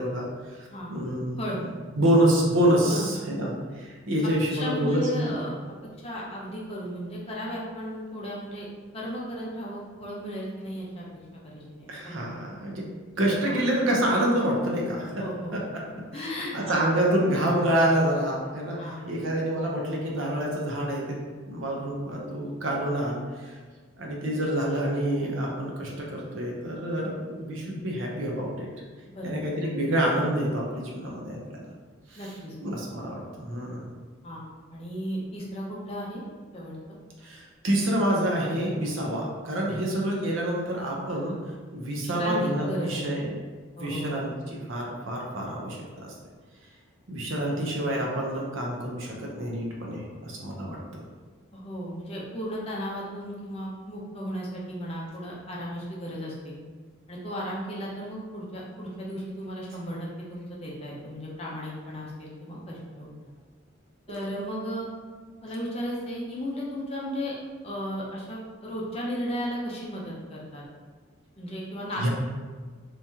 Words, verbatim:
बघा. हां. फळ. अं, बोनस बोनस बोनस. आहे ना, याच्या अपेक्षा हिशोबाने म्हणजे बोनस आहे. अ, अपेक्षा अगदी करू नये. म्हणजे कराव्यात पण थोड्या म्हणजे कर्म करत राहावं, फळ मिळेल की नाही याची अपेक्षा करायची नाही, असं म्हणता हां, म्हणजे कष्ट हां. केले तर कसा आनंद वाटतो नाही का? हो, हो. आता हां. अंगातून घाम गळाला जरा आहे ना, हां. एखाद्याने मला म्हटलं, की "नारळाचं झाड आहे ते मारून तू काढून आण." आणि ते जर झालं आणि आपण कष्ट करतोय, तर we should be happy about it. त्याने बरोबर. काहीतरी वेगळा आनंद येतो आपल्या जीवनामध्ये आपल्याला, नक्कीच. असं मला वाटतं. हं. हां. आणि तिसरं कुठलं आहे शेवटचं? तिसरं माझं आहे विसावा. कारण हे सगळं केल्यानंतर आपण विसावा घेणं विश्रांतीची गरज अतिशय असते. हो. विश्रांतीची फार, फार, फार आवश्यकता असते. विश्रांतीशिवाय आपण काम करू शकत नाही नीटपणे, असं मला वाटतं. हो, म्हणजे पूर्ण तणावातून किंवा मुक्त होण्यासाठी म्हणा, थोडं आरामाची गरज असते आणि तो आराम केला तर मग पुढच्या पुढच्या दिवशी तुम्हाला शंभर टक्के तुमचं देता येतं. म्हणजे प्रामाणिकपणा असेल किंवा कष्ट वगैरे. तर मग अ, मला विचारायचं आहे, ही मूल्य तुमच्या म्हणजे अ, अशा रोजच्या निर्णयाला कशी मदत करतात? म्हणजे किंवा ह्या नातं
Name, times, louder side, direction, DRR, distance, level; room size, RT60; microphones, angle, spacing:
voice 1, 0.0-1.5 2.0-5.3 11.9-12.9 13.2-15.3 15.5-15.8 16.1-16.3 16.5-21.2 21.5-23.6 24.0-28.7 29.2-31.6 32.1-32.2 32.6-33.8 37.2-41.4 41.7-43.3 43.8-46.1 47.1-51.0 72.0-72.1, right 1 dB, 70° right, -2 dB, 0.7 m, -27 dB
voice 2, 4.5-5.5 6.0-8.7 8.9-11.1 11.5-12.4 13.5-13.6 15.2-16.9 18.8-19.0 29.0-29.4 32.2-32.6 34.2-34.4 34.7-36.2 36.5-37.0 42.0-43.0 43.8-44.1 51.5-56.5 57.1-63.3 64.1-64.9 65.4-67.4 67.6-70.6 71.4-72.1, equal, 30° left, -4 dB, 0.6 m, -35 dB
3.1 x 2.8 x 3.5 m, 1.5 s
head